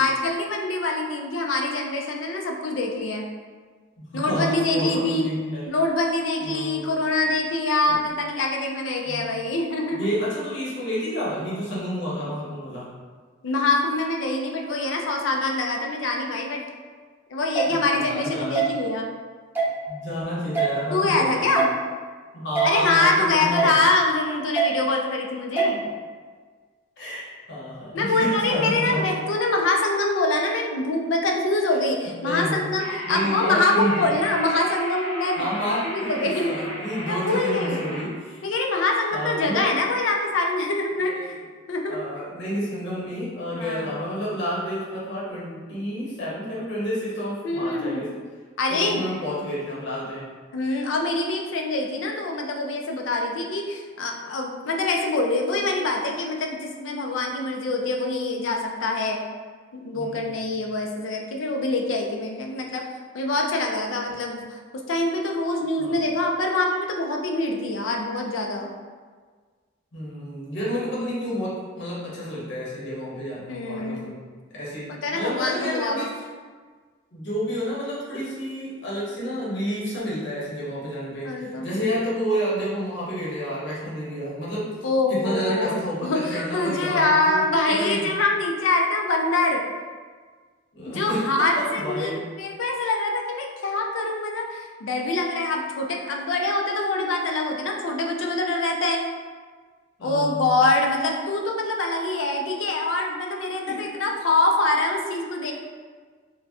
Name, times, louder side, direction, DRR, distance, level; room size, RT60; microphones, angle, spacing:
voice 1, 0.0-3.2 4.1-5.3 5.7-10.1 13.4-16.6 17.3-19.1 20.9-21.7 22.6-25.8 27.9-35.4 35.8-36.5 37.0-37.9 38.4-41.4 41.7-42.0 43.5-43.9 47.4-48.0 48.6-49.0 50.5-59.2 59.7-62.8 63.1-64.4 64.7-68.7 73.5-74.1 74.9-76.1 81.2-81.7 84.8-89.6 90.9-92.1 92.4-99.0 100.0-105.5, left 2 dB, 85° left, 1 dB, 0.4 m, -24 dB
voice 2, 4.0-5.6 6.4-6.9 7.9-8.0 9.1-9.3 9.9-12.9 17.7-18.6 19.9-21.5 22.3-23.7 27.0-29.1 32.2-32.7 33.0-34.1 35.4-38.4 39.1-39.7 41.0-41.3 41.9-48.1 48.7-50.2 59.9-60.3 65.8-66.1 69.9-74.2 74.5-76.1 77.1-84.7 85.1-88.1 90.7-91.2 91.5-92.2 100.0-100.6 103.7-103.9 105.4-105.5, equal, 65° left, -7 dB, 0.9 m, -30 dB
sound 1, 17.5-17.7 18.5-18.7 19.5-19.7 20.5-20.7 21.5-21.7 22.5-22.7 23.5-23.7 24.5-24.7 25.6-25.7, right 5 dB, 10° right, 0.4 m, -21 dB
sound 2, 32.8-38.0, equal, 35° left, 0.7 m, -35 dB
2.6 x 2.1 x 3.4 m, 1.5 s
head